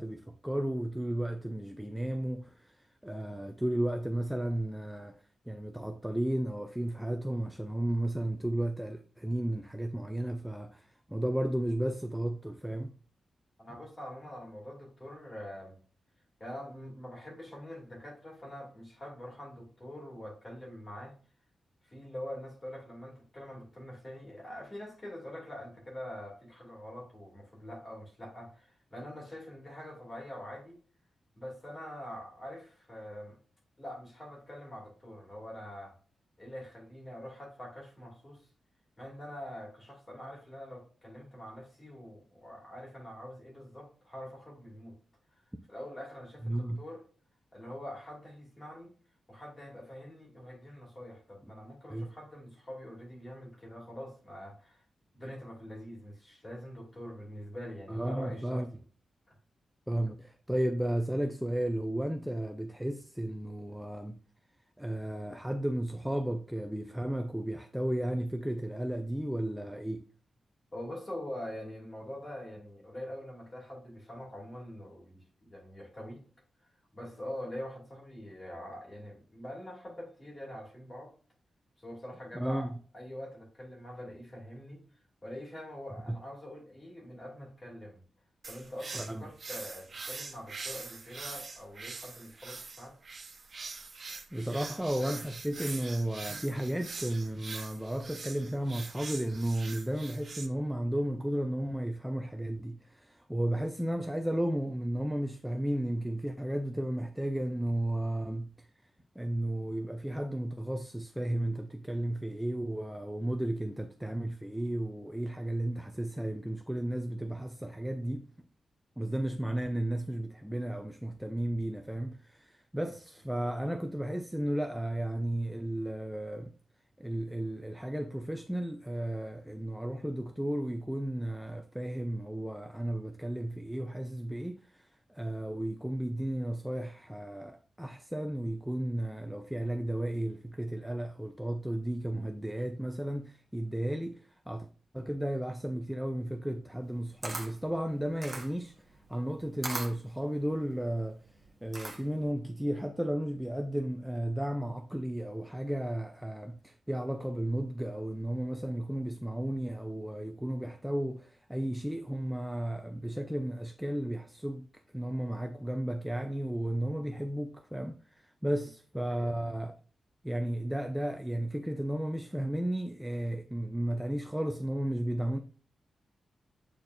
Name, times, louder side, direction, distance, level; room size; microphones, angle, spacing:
voice 1, 0.0-12.9 46.4-46.8 51.9-52.1 57.9-58.7 59.9-64.2 64.8-70.1 82.3-82.7 86.1-86.2 88.9-89.3 94.3-108.7 109.2-118.3 119.0-126.5 127.0-144.7 144.9-148.7 149.1-151.2 151.6-169.7 170.2-175.4, right 1 dB, 5° right, 0.4 m, -34 dB
voice 2, 13.6-15.8 16.4-21.1 21.8-30.8 31.4-33.4 33.8-35.9 36.4-38.5 39.0-45.0 45.3-45.4 45.7-47.0 47.5-48.9 49.3-54.8 55.1-58.6 59.3-59.4 70.7-76.2 76.6-81.1 81.8-82.7 82.9-84.8 85.2-88.0 88.5-92.9 122.7-122.9 169.2-169.3, left 1 dB, 20° left, 2.5 m, -44 dB
sound 1, 88.4-100.5, right 4 dB, 40° right, 1.0 m, -43 dB
Camera, 146.8-152.3, right 2 dB, 20° right, 1.3 m, -41 dB
8.6 x 4.3 x 2.6 m
wide cardioid pair, 165°, 0 cm